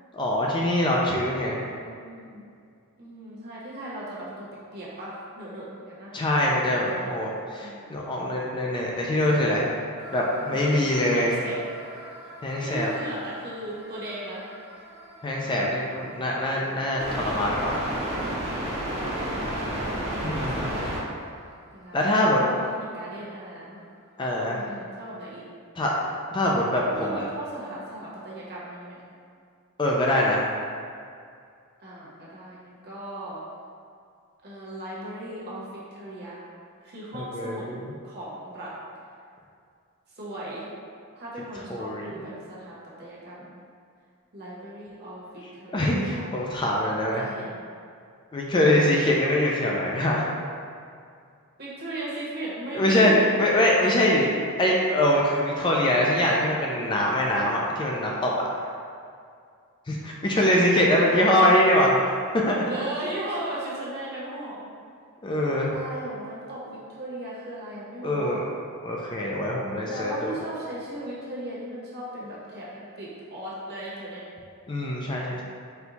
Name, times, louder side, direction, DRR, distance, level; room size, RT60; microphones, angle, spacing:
voice 1, 0.1-1.6 6.1-7.3 7.6-9.7 10.1-11.4 12.4-12.9 15.2-17.8 20.2-20.7 21.9-22.4 24.2-24.7 25.8-25.9 26.3-27.2 29.8-30.5 37.1-37.8 41.7-42.1 45.7-47.2 48.3-50.3 52.7-53.1 53.4-54.2 54.6-58.3 59.9-62.6 65.2-65.7 68.0-68.4 68.8-70.3 74.7-75.4, left 1 dB, 20° left, -3 dB, 0.4 m, -23 dB
voice 2, 1.7-2.5 3.0-6.2 6.8-7.2 7.5-8.0 10.2-10.8 11.1-12.1 12.6-14.4 18.9-20.9 21.2-21.5 21.7-23.8 24.5-25.4 26.9-29.0 31.8-33.4 34.4-36.4 36.8-37.7 38.0-38.7 40.1-40.7 41.2-43.6 44.3-46.4 47.2-47.6 48.5-48.8 51.6-53.2 53.8-53.9 54.2-54.3 61.1-61.6 62.6-64.7 65.7-68.4 69.8-74.2, right 1 dB, 45° right, -7 dB, 1.1 m, -37 dB
sound 1, 10.0-21.0, right 1 dB, 25° right, 0.7 m, -34 dB
4.3 x 2.2 x 3.9 m, 2.3 s
head